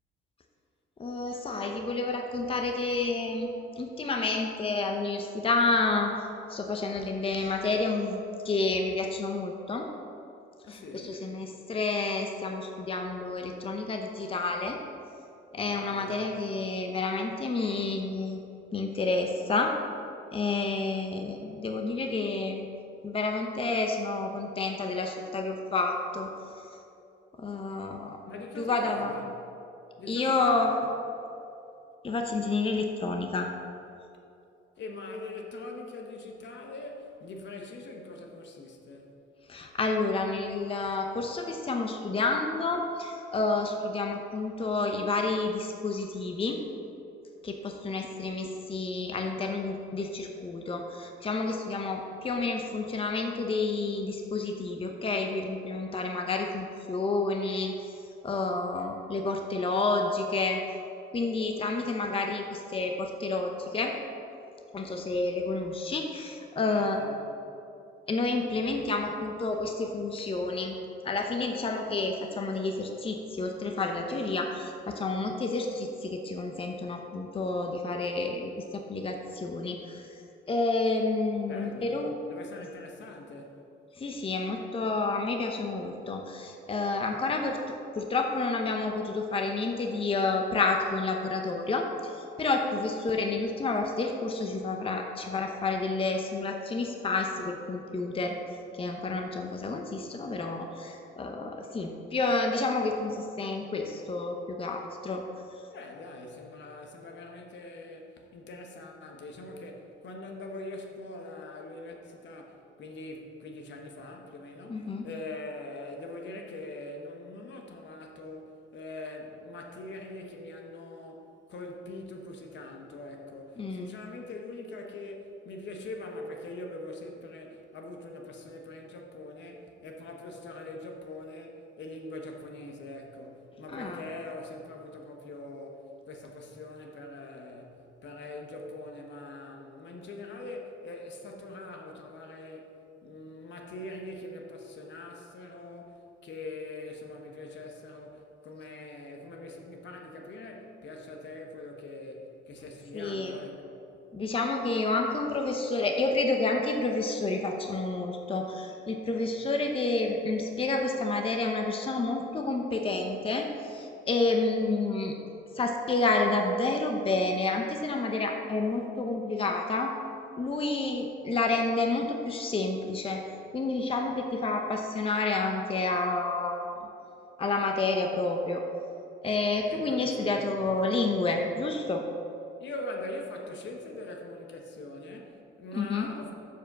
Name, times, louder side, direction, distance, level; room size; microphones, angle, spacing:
voice 1, 1.0-6.1 6.5-9.9 10.7-14.8 15.5-18.4 18.7-19.7 20.3-22.7 23.0-26.3 27.4-28.2 28.6-29.2 30.1-30.7 32.0-33.5 39.5-46.6 47.4-57.7 58.2-60.6 61.1-63.9 64.7-67.0 68.1-70.8 71.0-80.1 80.5-82.2 84.0-87.6 88.0-91.9 92.4-98.3 98.8-105.2 114.7-115.0 123.6-123.9 133.7-134.0 152.9-153.4 154.1-165.1 165.6-169.9 170.4-173.2 173.5-176.7 177.4-178.6 179.2-182.0 185.7-186.1, left 3 dB, 25° left, 0.7 m, -29 dB
voice 2, 10.7-11.3 15.5-16.2 28.2-29.3 30.0-30.9 34.8-39.2 66.6-67.4 81.5-82.0 82.3-83.6 105.7-142.8 143.0-153.9 159.1-159.5 179.7-180.9 182.6-186.3, left 2 dB, 65° left, 1.1 m, -43 dB
7.1 x 5.2 x 6.6 m
cardioid pair, 90°, 20 cm